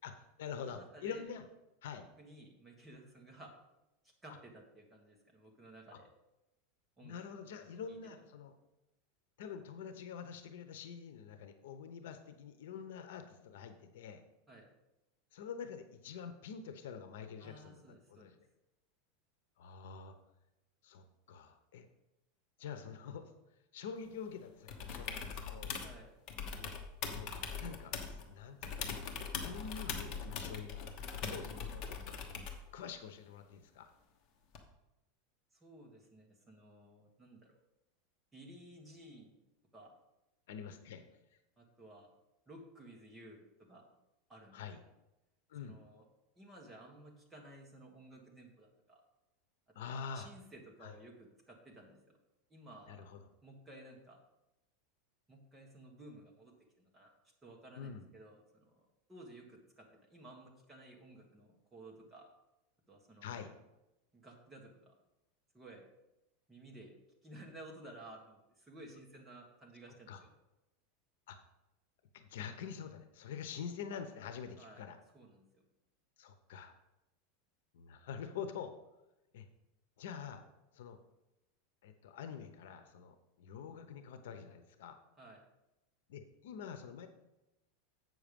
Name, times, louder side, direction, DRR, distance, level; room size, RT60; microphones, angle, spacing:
voice 1, 0.0-1.4 1.8-2.1 5.9-6.0 7.0-8.5 9.4-14.2 15.3-17.8 18.1-18.3 19.6-20.1 20.8-21.9 22.6-23.3 23.7-25.8 27.0-27.3 27.6-28.9 29.4-32.2 32.7-33.9 40.5-41.0 44.5-44.8 45.5-45.8 49.7-50.3 50.8-50.9 52.9-53.2 57.7-58.1 63.2-63.5 70.1-70.2 71.3-71.4 72.1-75.0 76.2-76.7 77.7-78.7 79.3-79.5 80.0-80.4 80.7-81.0 81.8-85.0 86.1-87.1, left 7 dB, 75° left, 9 dB, 0.8 m, -46 dB
voice 2, 0.5-1.3 2.2-3.5 4.0-6.1 7.0-7.2 7.9-8.0 14.5-14.7 17.4-18.3 25.8-26.1 35.5-37.6 38.3-39.4 39.7-39.9 41.6-42.1 42.5-43.8 44.3-44.8 45.6-46.0 46.3-49.0 50.1-52.2 52.5-53.1 53.4-54.2 55.3-57.1 57.4-62.3 62.9-63.5 64.1-64.9 65.5-65.9 66.5-66.9 67.2-70.3 74.6-74.8 75.1-75.6 85.2-85.5, right 1 dB, 10° right, -1 dB, 1.5 m, -55 dB
sound 1, 24.7-25.9 26.3-28.3 28.6-32.7 34.5-34.6, left 5 dB, 35° left, 1.1 m, -41 dB
7.8 x 6.3 x 5.2 m, 0.95 s
supercardioid pair, 165°, 0 cm